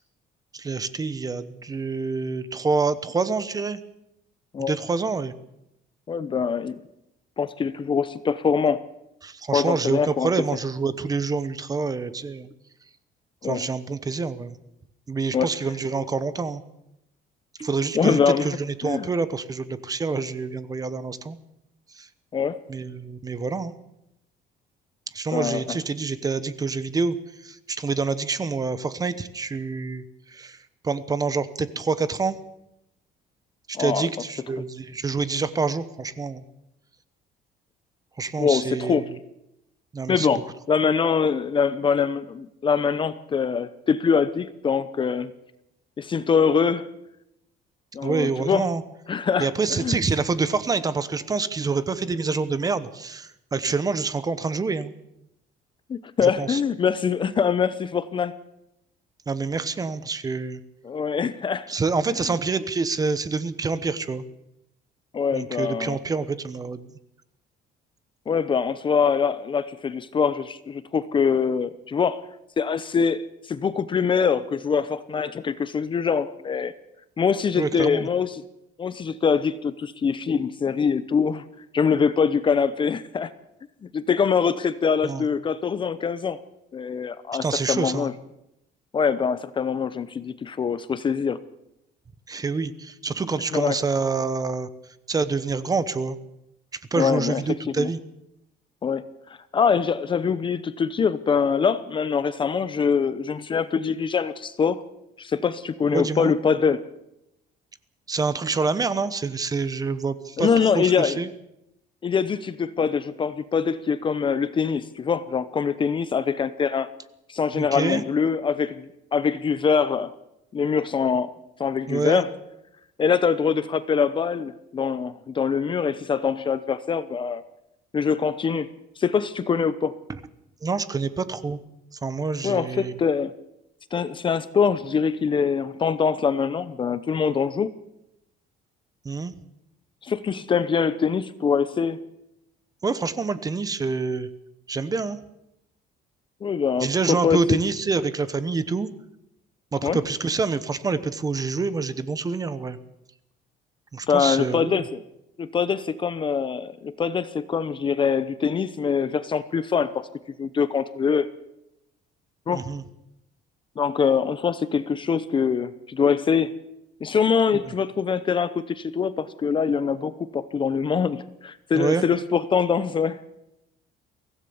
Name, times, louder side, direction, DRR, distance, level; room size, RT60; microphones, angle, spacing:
voice 1, 0.5-3.8 4.7-5.3 9.2-12.5 13.4-14.5 15.1-16.6 17.6-21.4 22.0-22.1 22.7-23.7 25.1-27.1 27.4-30.6 30.8-32.4 33.7-36.4 38.2-39.0 39.9-40.3 48.0-48.8 49.4-54.9 56.2-56.6 59.3-60.6 61.7-64.2 65.3-66.9 77.6-78.1 85.0-85.2 87.4-88.1 92.3-94.7 95.1-96.2 96.9-98.0 105.9-106.3 108.1-111.3 117.5-118.0 121.9-122.2 130.1-130.2 130.6-131.6 132.0-133.0 139.0-139.3 142.8-144.3 144.7-145.2 146.8-148.9 149.7-152.8 153.9-154.8 162.5-162.8 171.7-172.0, right 4 dB, 20° right, 14 dB, 1.0 m, -27 dB
voice 2, 6.1-6.8 7.4-8.8 9.5-10.3 13.4-13.6 15.3-15.5 17.9-18.5 18.8-19.1 22.3-22.6 25.3-25.8 33.7-34.1 38.4-39.1 40.1-45.3 46.0-46.9 47.9-48.7 49.1-50.0 55.9-58.3 60.8-61.7 62.3-62.4 65.1-66.0 68.3-72.2 72.6-76.7 77.2-78.4 78.8-81.4 81.7-83.3 83.8-86.4 86.7-88.1 88.9-91.4 93.5-93.8 96.9-97.4 97.8-97.9 98.8-99.0 99.5-104.8 105.2-106.8 110.4-111.2 112.0-116.9 117.3-120.1 120.5-121.3 121.6-122.3 123.0-127.4 127.9-128.7 129.0-130.0 132.4-133.3 133.9-137.7 140.0-142.0 146.4-147.6 149.8-150.0 154.1-155.0 155.4-160.1 160.4-161.3 162.5-162.6 163.8-166.5 167.0-173.2, left 6 dB, 25° left, 15 dB, 0.8 m, -23 dB
24.0 x 16.5 x 7.1 m, 0.84 s
cardioid pair, 155°, 18 cm